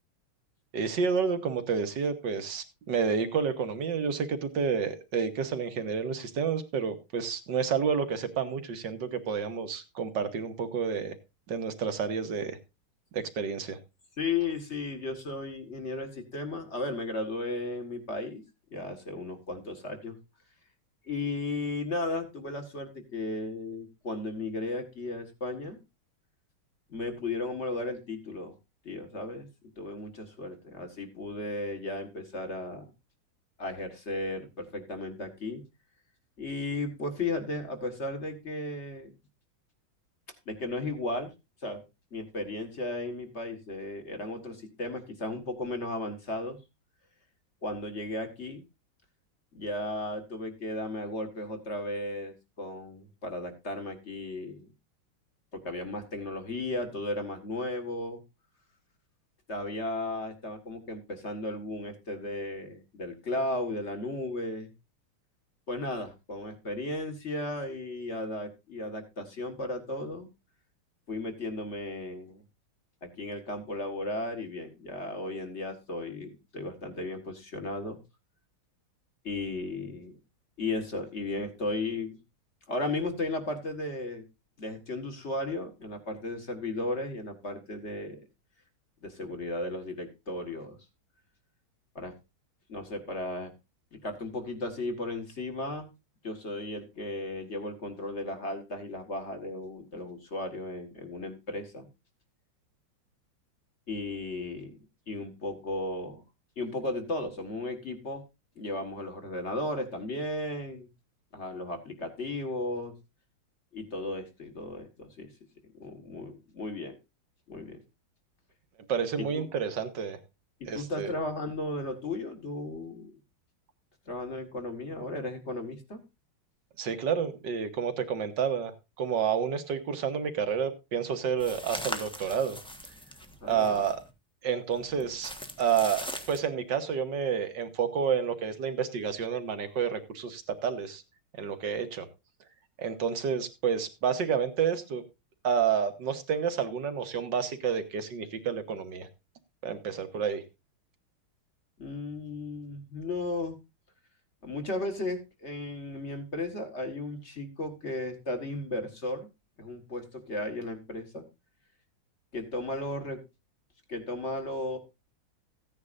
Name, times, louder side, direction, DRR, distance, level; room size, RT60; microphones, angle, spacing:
voice 1, 0.7-11.2 11.5-12.6 13.1-13.8 118.9-120.2 120.7-121.1 126.8-128.7 129.0-132.6 133.4-134.0 134.4-135.3 135.6-141.0 141.4-142.1 142.8-145.0 145.4-149.1 149.6-150.4, right 7 dB, 60° right, 10 dB, 1.7 m, -29 dB
voice 2, 14.2-18.4 18.7-20.2 21.0-25.8 26.9-28.6 28.8-29.5 29.8-32.9 33.6-35.6 36.4-39.1 40.5-41.3 41.6-41.8 42.1-46.6 47.6-48.6 49.5-54.7 55.5-58.2 59.5-64.7 65.7-70.3 71.1-72.4 73.0-78.0 79.2-80.1 80.6-82.2 82.7-84.3 84.6-88.2 89.0-90.8 92.0-92.1 92.7-93.5 93.9-95.9 96.2-101.9 103.9-104.8 105.1-106.2 106.6-108.2 108.6-110.9 111.3-112.9 113.7-115.3 115.7-117.0 117.5-117.8 119.3-119.5 120.6-123.1 124.1-126.0 133.4-133.8 151.8-153.6 154.4-159.3 159.6-161.3 162.3-163.2 163.9-164.8, left 2 dB, 35° left, 6 dB, 1.8 m, -35 dB
sound 1, 131.4-134.1 134.7-136.4, equal, 5° left, 1.0 m, -40 dB
15.5 x 9.8 x 2.6 m, 0.26 s
omnidirectional pair, 2.3 m